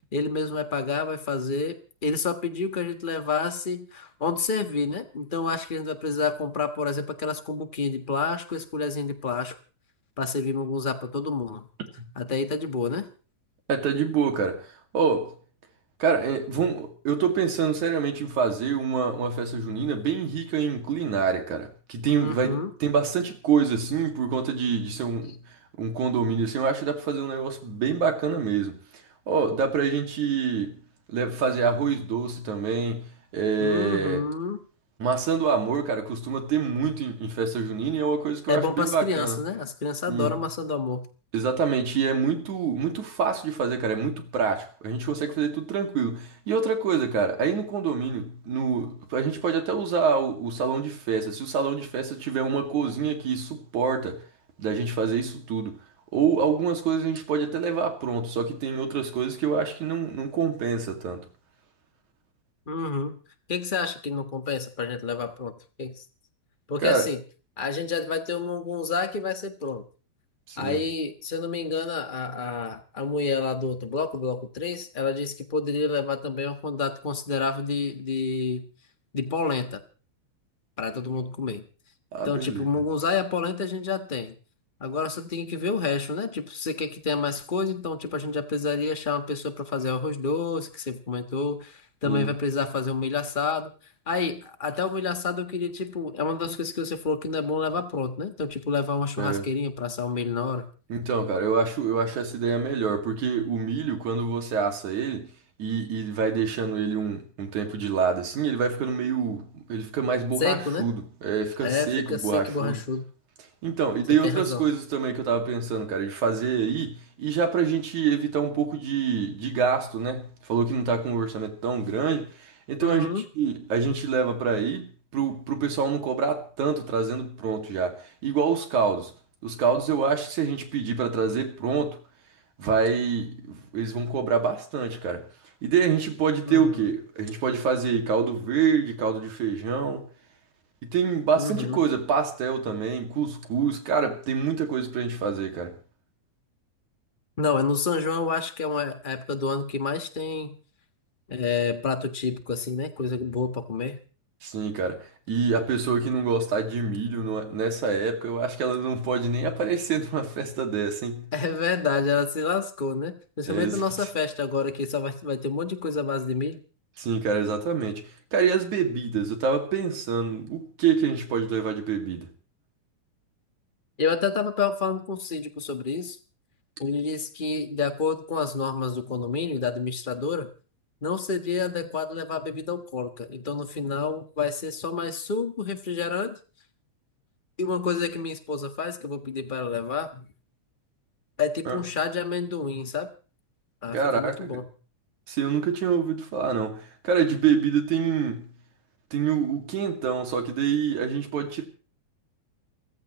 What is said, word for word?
Ele mesmo vai pagar, vai fazer. Ele só pediu que a gente levasse onde servir, né? Então eu acho que a gente vai precisar comprar, por exemplo, aquelas cumbuquinhas de plástico, as colherzinhas de plástico, para servir munguzá para todo mundo. Até aí tá de boa, né? É, tá de boa, cara. Ô, cara, é, vamos, eu tô pensando seriamente em fazer uma, uma festa junina bem rica em culinária, cara. Que tem, vai, Uhum. tem bastante coisa, assim, por conta de, de ser um, um condomínio, assim. Eu acho que dá pra fazer um negócio bem bacana mesmo. Ó, dá pra gente le- fazer arroz doce também. É, Uhum. maçã do amor, cara, costuma ter muito em, em festa junina e é uma coisa que eu É acho bom para bem as crianças, bacana. né? As crianças adoram Sim. maçã do amor. Exatamente, e é muito, muito fácil de fazer, cara, é muito prático. A gente consegue fazer tudo tranquilo. E outra coisa, cara, aí no condomínio, no, a gente pode até usar o, o salão de festa. Se o salão de festa tiver uma cozinha que suporta da gente fazer isso tudo. Ou algumas coisas a gente pode até levar pronto, só que tem outras coisas que eu acho que não, não compensa tanto. Uhum. O que que você acha que não compensa pra gente levar pronto? Que que- Porque Cara, assim, a gente já vai ter um mungunzá que vai ser pronto. sim. Aí, se eu não me engano, a, a, a mulher lá do outro bloco, o bloco três, ela disse que poderia levar também uma quantidade considerável de, de, de polenta para todo mundo comer. Ah, Então, tipo, o beleza. mungunzá e a polenta a gente já tem. Agora só tem que ver o resto, né? Tipo, se você quer que tenha mais coisa, então, tipo, a gente já precisaria achar uma pessoa para fazer o arroz doce, que você comentou. Também vai Sim. precisar fazer o milho assado. Aí, até o milho assado eu queria, tipo, é uma das coisas que você falou que não é bom levar pronto, né? Então, tipo, levar uma É. churrasqueirinha para assar o milho na hora. Então, cara, eu acho, eu acho essa ideia melhor, porque o milho, quando você assa ele e, e vai deixando ele um, um tempo de lado assim, ele vai ficando meio. Ele fica mais Seco, né? borrachudo, é, fica É, seco, fica seco e borrachudo. borrachudo. Então, e Você daí tem outras razão. coisas também que eu tava pensando, cara, de fazer aí, e já pra gente evitar um pouco de, de gasto, né? Falou que não tá com um orçamento tão grande, então a Uhum. gente, a gente leva pra aí, pro, pro pessoal não cobrar tanto, trazendo pronto já. Igual os caldos. Os caldos eu acho que se a gente pedir pra trazer pronto, vai, eles vão cobrar bastante, cara. E daí a gente pode ter o Uhum. quê? A gente pode fazer caldo verde, caldo de feijão. E tem bastante Uhum. coisa, pastel também, cuscuz, cara, tem muita coisa pra gente fazer, cara. Não, é no São João eu acho que é uma época do ano que mais tem é, prato típico, assim, né? Coisa boa para comer. Sim, cara. E a pessoa que não gostar de milho no- nessa época, eu acho que ela não pode nem aparecer numa festa dessa, hein? É verdade, ela se lascou, né? É, Principalmente a nossa ex- festa agora, que só vai, vai ter um monte de coisa à base de milho. sim, cara, exatamente. Cara, e as bebidas? Eu tava pensando, o que que a gente pode levar de bebida? Eu até estava falando com o síndico sobre isso. Ele disse que, de acordo com as normas do condomínio e da administradora, não seria adequado levar bebida alcoólica. Então, no final, vai ser só mais suco, refrigerante. E uma coisa que minha esposa faz, que eu vou pedir para ela levar, é tipo um Ah, chá de amendoim, sabe? Ah, fica muito caraca, cara. bom. Sim, eu nunca tinha ouvido falar, não. Cara, de bebida tem, tem o, o quentão, só que daí a gente pode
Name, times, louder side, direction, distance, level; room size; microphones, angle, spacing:
voice 1, 0.1-9.5 10.2-11.7 12.2-13.1 22.2-22.7 33.6-34.6 38.5-41.1 62.7-63.2 63.5-65.5 65.8-66.0 66.7-67.2 67.6-69.8 70.6-78.6 79.1-79.8 80.8-81.6 82.2-84.3 84.8-93.7 94.1-100.7 110.4-110.9 111.6-113.0 114.1-114.6 122.8-123.3 136.5-136.9 141.4-141.8 147.4-150.5 151.3-154.0 161.3-166.6 174.0-176.2 176.8-180.5 181.0-186.4 187.6-190.2 191.4-193.1 193.8-194.6, left 5 dB, 30° left, 0.9 m, -28 dB
voice 2, 13.7-14.7 14.9-15.3 16.0-25.4 25.8-28.8 29.3-30.8 31.1-34.2 35.0-39.4 40.1-40.4 41.3-54.2 54.6-55.8 56.1-61.3 66.8-67.1 70.5-70.8 82.1-82.7 92.1-92.3 99.2-99.4 100.9-105.3 105.6-112.8 113.6-123.1 123.4-129.1 129.4-132.0 132.6-135.2 135.6-140.1 140.8-145.8 154.4-161.3 163.5-163.8 167.0-168.0 168.3-172.3 191.7-191.8 193.9-194.6 195.3-198.5 199.1-201.6, right 6 dB, 85° right, 3.9 m, -26 dB
29.0 x 15.0 x 3.2 m
omnidirectional pair, 3.3 m